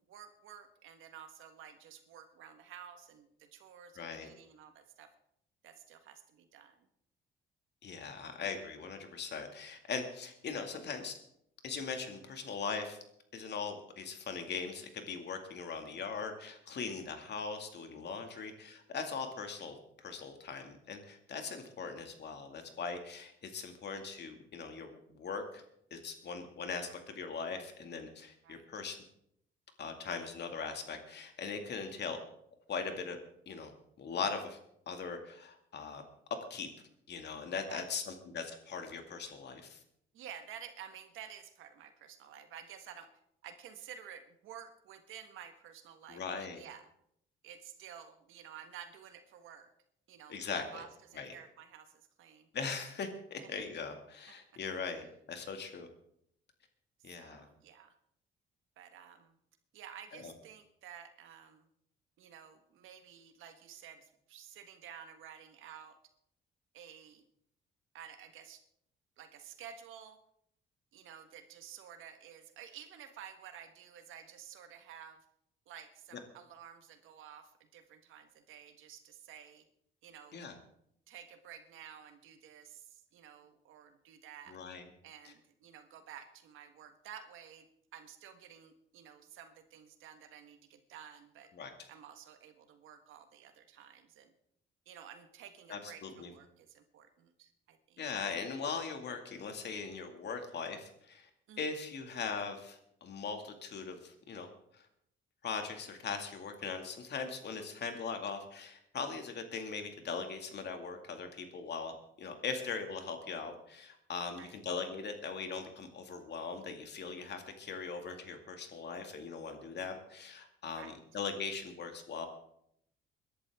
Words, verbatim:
work, work, and then also like just work around the house and the chores and Right. cleaning and all that stuff that still has to be done. Yeah, I agree one hundred percent. And, you know, sometimes, as you mentioned, personal life isn't always fun and games. It could be working around the yard, cleaning the house, doing laundry. That's all personal personal time, and that's important as well. That's why it's important to, you know, your work is one one aspect of your life, and then your Right. person uh, time is another aspect, and it can entail quite a bit of, you know, a lot of other uh, upkeep, you know, and that that's Right. something that's a part of your personal life. Yeah, that is, I mean, that is part of my personal life. I guess I don't, I consider it work within my personal life, but Right. yeah, it's still, you know, I'm not doing it for work. You know, my Exactly. boss doesn't care if Right. my house is clean. There you go. You're right. That's so true. So, Yeah. yeah. But um yeah, I just Yeah. think that um you know, maybe like you said, s- sitting down and writing out a I, I guess like a schedule, you know, that just sort of is uh, even if I what I do is I just sort of have like some Yep. alarms that go off at different times a day just to say, you know, Yeah. take a break now and do this, you know, or do that Right. and, you know, go back to my work. That way I'm still getting, you know, some of the things done that I need to get done, but Right. I'm also able to work all the other times. And, you know, and taking a break from Absolutely. work is important, I think. Yeah, and while you're working, let's say in your work life, Mhm. if you have a multitude of, you know, projects or tasks you're working on, sometimes when it's time to log off, probably is a good thing maybe to delegate some of that work to other people while, you know, if they're able to help you out. Um, you can Right. delegate it. That way you don't become overwhelmed that you feel you have to carry over into your personal life and you don't want to do that. Um, Right. Delegation works well.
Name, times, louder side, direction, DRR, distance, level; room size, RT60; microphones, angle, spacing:
voice 1, 0.1-5.1 5.6-6.9 18.3-18.5 28.4-28.6 37.7-37.9 40.1-43.1 43.4-46.8 47.4-49.7 50.1-52.5 53.4-53.6 54.3-54.4 57.1-57.9 58.8-59.4 59.7-61.7 62.2-66.0 66.7-67.3 67.9-68.6 69.2-70.2 70.9-75.2 75.7-79.6 80.0-80.4 81.1-84.6 85.0-87.7 87.9-91.5 91.9-94.3 94.8-98.0 101.5-101.7 114.4-114.6 120.7-120.9, right 9 dB, 85° right, 7 dB, 1.5 m, -52 dB
voice 2, 4.0-4.3 7.8-11.1 11.6-13.0 13.3-25.6 25.9-29.0 29.8-32.2 32.7-33.2 33.5-33.7 34.0-34.6 34.9-36.0 36.5-36.7 37.1-39.8 46.1-46.6 50.3-50.8 51.2-51.3 52.5-55.9 57.0-57.5 60.1-60.3 80.3-80.5 84.5-84.8 85.2-85.3 91.5-91.7 95.7-96.3 98.0-101.3 101.6-104.5 104.7-104.8 105.4-111.9 112.2-122.3, left 5 dB, 60° left, 5 dB, 2.2 m, -40 dB
22.0 x 11.0 x 3.6 m, 0.72 s
cardioid pair, 90°, 20 cm